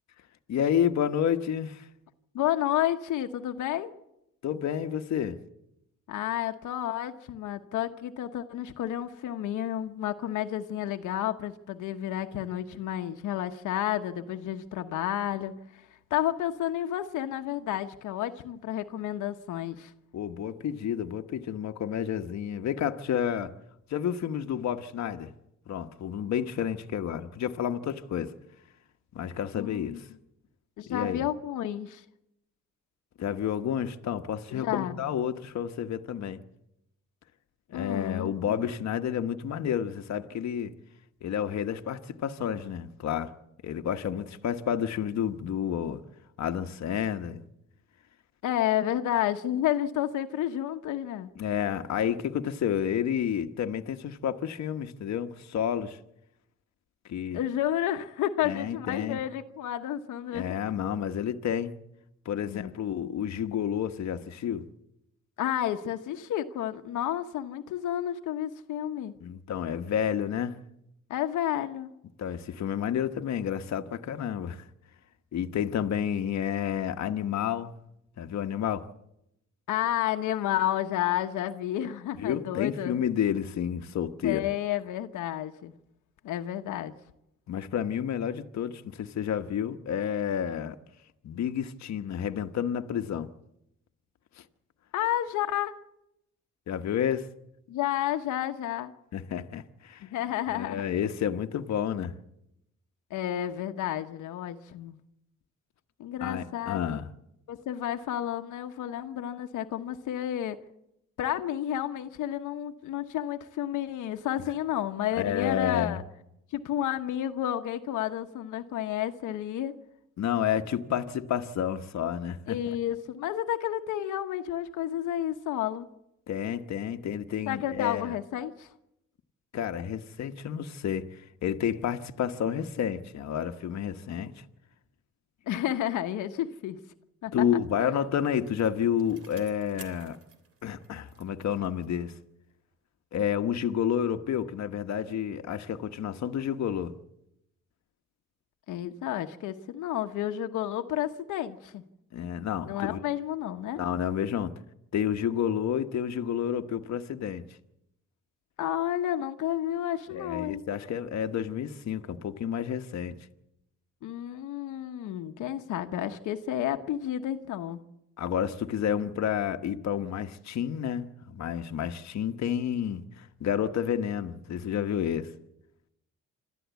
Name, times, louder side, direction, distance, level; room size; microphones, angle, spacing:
voice 1, 0.5-1.9 4.4-5.4 20.1-23.5 23.9-25.3 25.7-28.3 29.1-30.1 30.9-31.3 33.2-36.4 37.7-40.7 41.2-43.3 43.6-46.0 46.4-47.4 51.4-56.0 57.1-57.4 58.4-59.2 60.3-61.7 62.2-64.6 69.2-70.5 72.2-74.6 75.3-77.7 78.2-78.9 82.2-84.4 87.5-90.8 91.2-93.3 96.7-97.3 99.1-100.1 100.5-102.1 106.2-107.0 115.1-116.0 120.2-122.8 126.3-128.2 129.5-134.4 137.3-140.2 140.6-142.1 143.1-146.9 152.1-153.0 153.7-154.5 154.9-157.4 160.1-163.2 168.2-175.3, left 9 dB, 65° left, 1.2 m, -30 dB
voice 2, 2.3-3.9 6.1-15.8 16.1-19.9 29.5-30.0 30.8-32.0 34.5-35.0 37.7-38.6 48.4-51.3 57.3-60.5 62.5-63.1 65.4-69.1 71.1-71.9 79.7-83.0 84.2-85.7 86.2-86.9 94.9-95.7 97.7-98.9 100.0-100.8 103.1-105.0 106.0-107.0 107.5-110.6 111.2-116.0 116.5-119.7 122.5-125.9 127.5-128.7 135.5-136.8 137.2-137.4 148.7-151.8 152.7-153.8 158.6-160.6 164.0-167.8, left 12 dB, 80° left, 1.1 m, -31 dB
Bicycle, 137.4-142.3 142.7-142.8, right 4 dB, 50° right, 3.1 m, -54 dB
26.5 x 13.5 x 8.2 m
cardioid pair, 90°, 30 cm